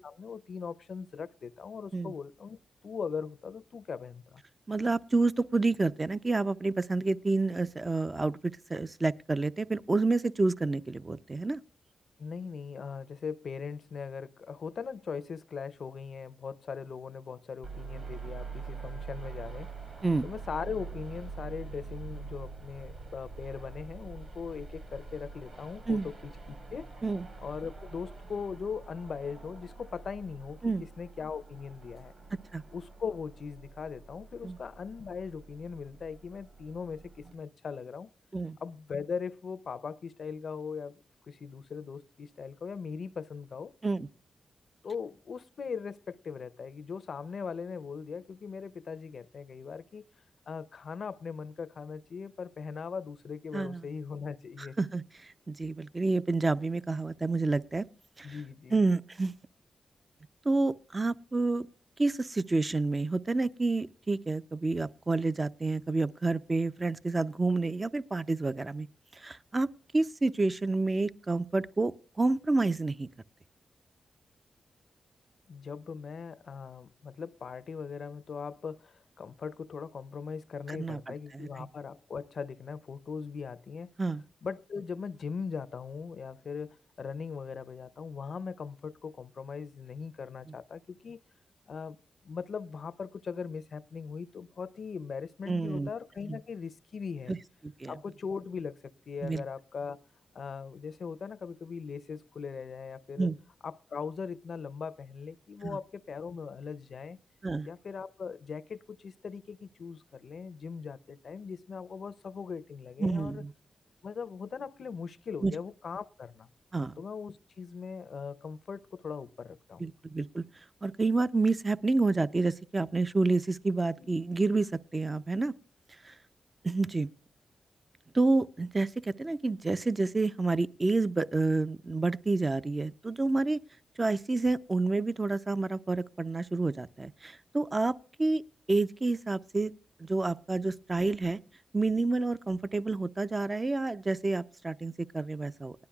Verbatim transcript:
सामने वो तीन ऑप्शंस रख देता हूँ और उसको हुँ। बोलता हूँ, "तू अगर होता तो तू क्या पहनता?" मतलब आप चूज़ तो खुद ही करते हैं ना कि आप अपनी पसंद के तीन अ, स अ, आउटफिट स सिलेक्ट कर लेते हैं, फिर उसमें से चूज़ करने के लिए बोलते हैं, है ना? नहीं, नहीं अ, जैसे पेरेंट्स ने अगर क होता है ना चॉइसेस क्लैश हो गई हैं, बहुत सारे लोगों ने बहुत सारे ओपिनियन दे दिया, आप किसी फंक्शन में जा रहे हैं, हुँ। तो मैं सारे ओपिनियन, सारे ड्रेसिंग जो अपने प पेयर बने हैं, उनको एक-एक करके रख लेता हूँ, हुँ, फ़ोटो खींच-खींच के हुँ, और अपने दोस्त को जो अनबायस्ड हो, जिसको पता ही नहीं हो कि हुँ। किसने क्या ओपिनियन दिया है, अच्छा। उसको वो चीज़ दिखा देता हूँ। फिर हुँ, उसका अनबायस्ड ओपिनियन मिलता है कि मैं तीनों में से किस में अच्छा लग रहा हूँ। हुँ, अब वेदर इफ वो पापा की स्टाइल का हो या किसी दूसरे दोस्त की स्टाइल का हो या मेरी पसंद का हो, हुँ। तो उसपे इर्रेस्पेक्टिव रहता है कि जो सामने वाले ने बोल दिया, क्योंकि मेरे पिताजी कहते हैं कई बार कि अ, खाना अपने मन का खाना चाहिए पर पहनावा दूसरे के हाँ। भरोसे ही होना चाहिए। जी, बिल्कुल, ये पंजाबी में कहावत है मुझे लगता है। जी, जी। हुँ, तो आप किस सिचुएशन में होता है ना कि ठीक है, कभी आप कॉलेज जाते हैं, कभी आप घर पे फ्रेंड्स के साथ घूमने या फिर पार्टीज़ वगैरह में, आप किस सिचुएशन में कम्फर्ट को कॉम्प्रोमाइज़ नहीं करते? जब मैं अ, मतलब पार्टी वगैरह में तो आप कंफर्ट को थोड़ा कॉम्प्रोमाइज़ करना ही करना पड़ता है पड़ता है, क्योंकि वहाँ राइट। पर आपको अच्छा दिखना है, फ़ोटोज़ भी आती हैं। हाँ, बट जब मैं जिम जाता हूँ या फिर रनिंग वगैरह पे जाता हूँ, वहाँ मैं कंफर्ट को कॉम्प्रोमाइज़ नहीं करना हुँ, चाहता क्योंकि अ, मतलब वहाँ पर कुछ अगर मिसहैपनिंग हुई तो बहुत ही एम्बैरेसमेंट भी होता हुँ, है और कहीं न कहीं रिस्की भी है। रिस्की भी है, आपको चोट भी लग सकती है अगर बिल्कुल। आपका अ, जैसे होता है ना कभी-कभी लेसेस खुले रह जाएँ या फिर हुँ, आप ट्राउज़र इतना लंबा पहन लें कि वो हाँ, आपके पैरों में उलझ जाएँ हाँ, या फिर आप जैकेट कुछ इस तरीके की चूज़ कर लें जिम जाते टाइम जिसमें आपको बहुत सफोकेटिंग लगे और हुँ, मतलब होता है ना आपके लिए मुश्किल हो जाए वो मुश्किल काम करना। हाँ। तो मैं उस चीज़ में अ, कम्फ़र्ट को थोड़ा ऊपर रखता हूँ। बिल्कुल, बिल्कुल। और कई बार मिसहैपनिंग हो जाती है, जैसे कि आपने शू लेसिस की बात की, गिर भी सकते हैं आप, है ना? जी। तो जैसे कहते हैं ना कि जैसे-जैसे हमारी एज ब अ, बढ़ती जा रही है, तो जो हमारी चॉइसेस हैं, उनमें भी थोड़ा-सा हमारा फ़र्क पड़ना शुरू हो जाता है। तो आपकी एज के हिसाब से जो आपका जो स्टाइल है, मिनिमल और कंफर्टेबल होता जा रहा है या जैसे आप स्टार्टिंग से कर रहे हैं, वैसा हो रहा है?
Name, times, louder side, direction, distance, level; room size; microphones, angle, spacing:
voice 1, 0.0-2.6 2.8-4.4 12.2-19.7 20.2-26.3 26.7-26.9 27.4-32.1 32.7-38.1 38.6-41.0 41.3-43.7 44.8-50.1 50.5-54.8 55.6-55.7 58.2-58.8 75.5-83.9 84.4-91.2 91.7-92.0 92.2-97.4 97.9-100.0 100.3-103.3 103.6-107.2 107.6-113.4 114.0-116.5 117.0-119.9 124.0-124.1, left 5 dB, 65° left, 0.5 m, -40 dB
voice 2, 4.7-8.4 8.7-11.6 20.0-20.3 25.9-26.1 27.0-27.3 30.6-30.8 32.5-32.6 34.4-34.6 38.3-38.6 43.8-44.1 53.5-53.8 54.6-57.9 58.2-58.4 58.7-59.3 60.4-61.7 62.0-68.9 69.1-69.7 69.9-73.1 80.7-81.5 84.0-84.2 95.5-95.9 96.3-96.4 97.3-97.4 97.8-97.9 99.2-99.4 103.2-103.4 105.6-105.8 107.4-107.7 113.0-113.5 115.4-115.5 116.7-116.9 119.8-120.4 120.8-125.5 126.0-126.2 126.6-127.1 128.1-133.6 134.0-138.4 138.7-139.7 140.0-141.4 141.7-145.7, right 3 dB, 30° right, 0.5 m, -29 dB
sound 1, 17.6-37.3, right 4 dB, 60° right, 6.3 m, -45 dB
18.5 x 11.5 x 2.3 m
cardioid pair, 65°, 0 cm